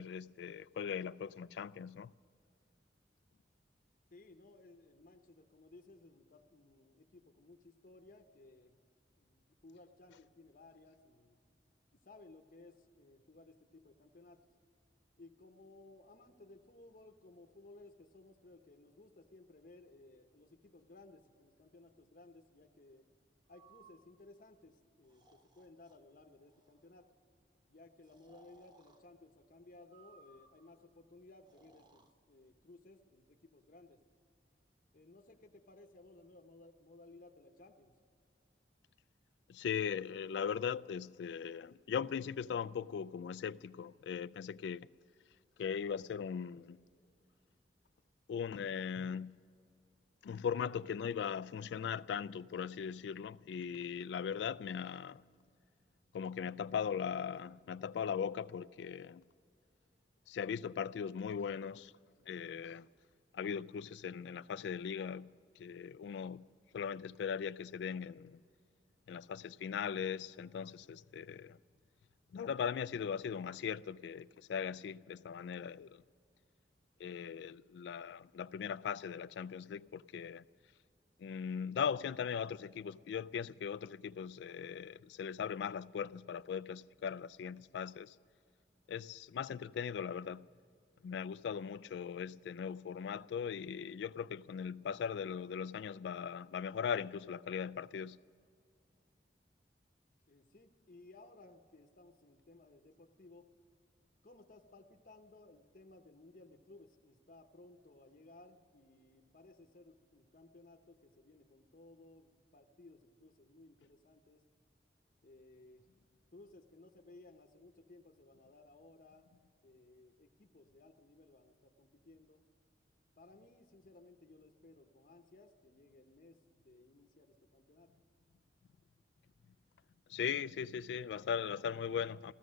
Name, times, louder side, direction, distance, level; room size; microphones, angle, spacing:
voice 1, 0.0-2.1 39.5-44.9 45.6-46.8 48.3-49.4 50.2-55.2 56.1-59.2 60.3-61.9 62.3-62.9 63.3-65.3 65.6-66.4 66.7-68.4 69.1-71.6 72.3-76.0 77.0-80.4 81.2-88.2 88.9-90.5 91.0-98.2 130.1-132.3, left 7 dB, 80° left, 0.3 m, -39 dB
voice 2, 4.1-8.8 9.2-11.4 12.0-14.5 15.2-23.1 23.5-27.1 27.7-34.0 34.9-38.0 100.3-103.5 104.2-114.5 115.2-115.9 116.3-119.3 119.6-122.4 123.2-127.9, left 2 dB, 50° left, 0.8 m, -59 dB
Breathing, 23.5-24.0 25.0-26.0 26.5-26.9 28.0-29.0 29.9-30.7 31.4-32.1, right 3 dB, 25° right, 0.9 m, -64 dB
16.0 x 14.0 x 6.3 m
head